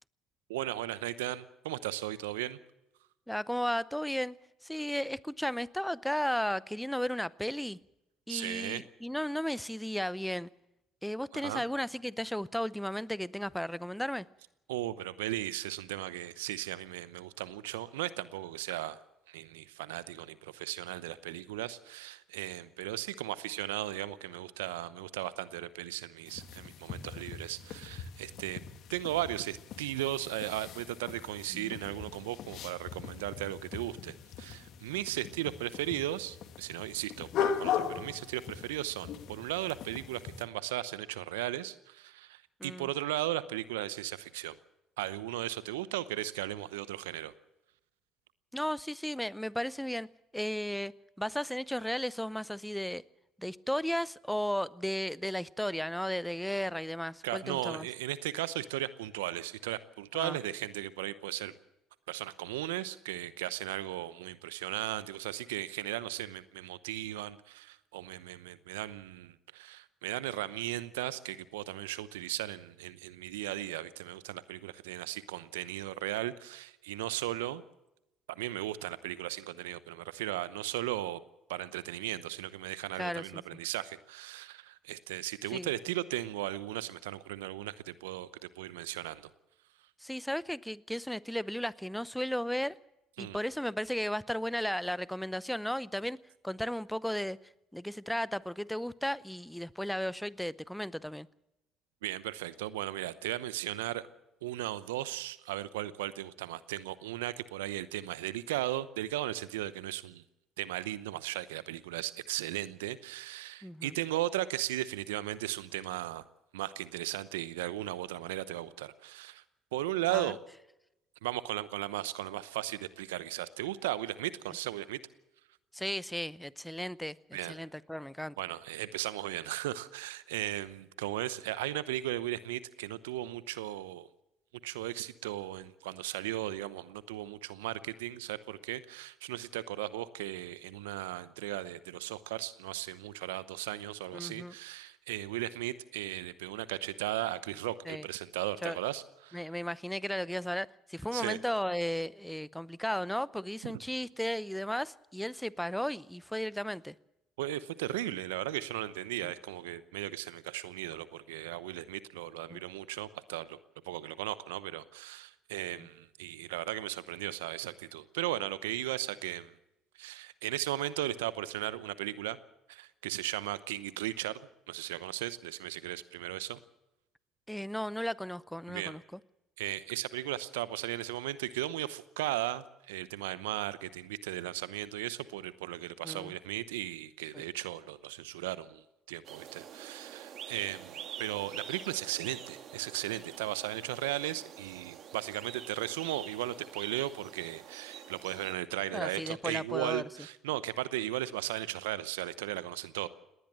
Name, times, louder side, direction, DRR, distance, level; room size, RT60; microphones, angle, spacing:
voice 1, 0.5-2.6 8.3-8.8 11.3-11.6 14.7-19.0 19.3-28.6 28.9-44.6 45.0-47.3 57.2-61.5 62.1-77.6 78.3-81.2 81.5-89.3 93.2-93.4 102.0-104.0 104.4-110.2 110.6-116.2 116.5-119.4 119.7-120.4 121.2-125.0 127.3-127.6 128.4-134.1 134.6-149.4 151.1-151.4 153.6-153.7 157.4-163.6 163.8-169.5 170.0-172.4 172.7-174.4 174.7-176.6 178.7-179.0 179.6-203.1, right 15 dB, 85° right, 17 dB, 0.8 m, -36 dB
voice 2, 3.3-4.4 4.6-7.8 8.3-10.5 11.0-14.3 31.5-31.8 42.6-42.9 48.5-50.9 51.2-53.0 53.4-57.9 60.1-60.4 83.0-83.4 85.5-85.7 90.0-92.8 93.2-96.2 96.4-97.4 97.7-101.3 113.6-113.9 120.1-120.3 125.7-127.2 127.5-128.3 144.1-144.5 147.9-148.1 148.6-148.8 149.3-156.9 159.2-159.3 162.5-162.6 177.5-179.0 186.0-186.3 187.3-187.4 198.9-200.0, equal, 5° left, 19 dB, 0.7 m, -35 dB
sound 1, 26.3-40.4, left 8 dB, 65° left, 2.2 m, -39 dB
sound 2, 189.2-198.5, right 9 dB, 55° right, 1.9 m, -46 dB
19.0 x 19.0 x 7.6 m, 0.89 s
hypercardioid pair, 60°, 0 cm